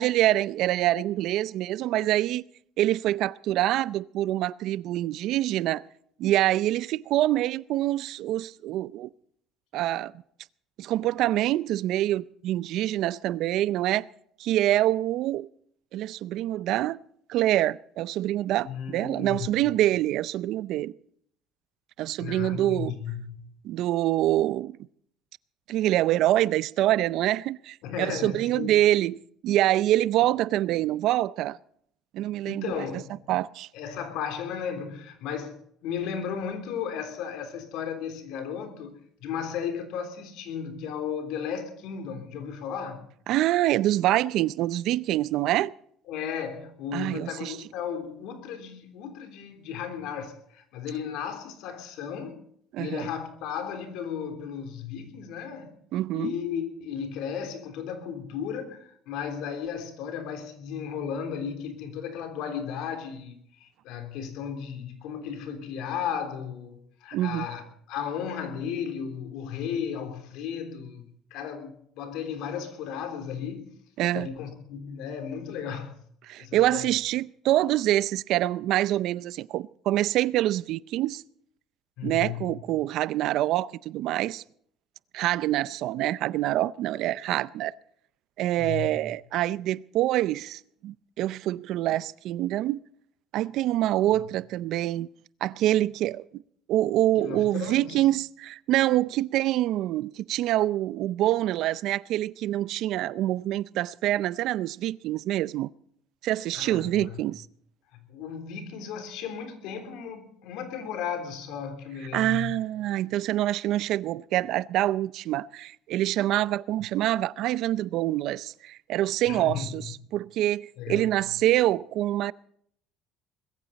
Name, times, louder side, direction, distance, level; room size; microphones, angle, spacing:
voice 1, 0.0-2.4 2.8-5.8 6.2-9.1 9.7-10.1 10.8-14.1 14.4-15.5 15.9-17.0 17.3-20.9 22.0-23.0 23.6-24.8 25.7-29.2 29.4-31.6 32.1-33.0 33.3-33.7 43.3-45.7 46.9-47.6 52.7-53.1 55.9-56.3 67.1-67.5 74.0-74.3 76.3-81.2 82.0-84.4 85.1-87.7 88.4-92.8 93.3-95.1 95.4-96.4 96.7-105.7 106.2-107.4 112.1-122.3, right 14 dB, 65° right, 0.5 m, -26 dB
voice 2, 18.6-19.5 22.2-23.5 27.8-28.8 32.5-33.2 33.7-43.0 46.1-52.4 52.8-55.7 56.1-71.1 71.3-73.7 74.1-76.0 76.4-76.9 82.0-82.6 88.6-88.9 97.2-98.1 106.5-107.2 108.1-112.5 119.3-119.9 120.8-121.1, left 7 dB, 75° left, 3.4 m, -35 dB
21.0 x 14.5 x 4.1 m
cardioid pair, 115°, 0 cm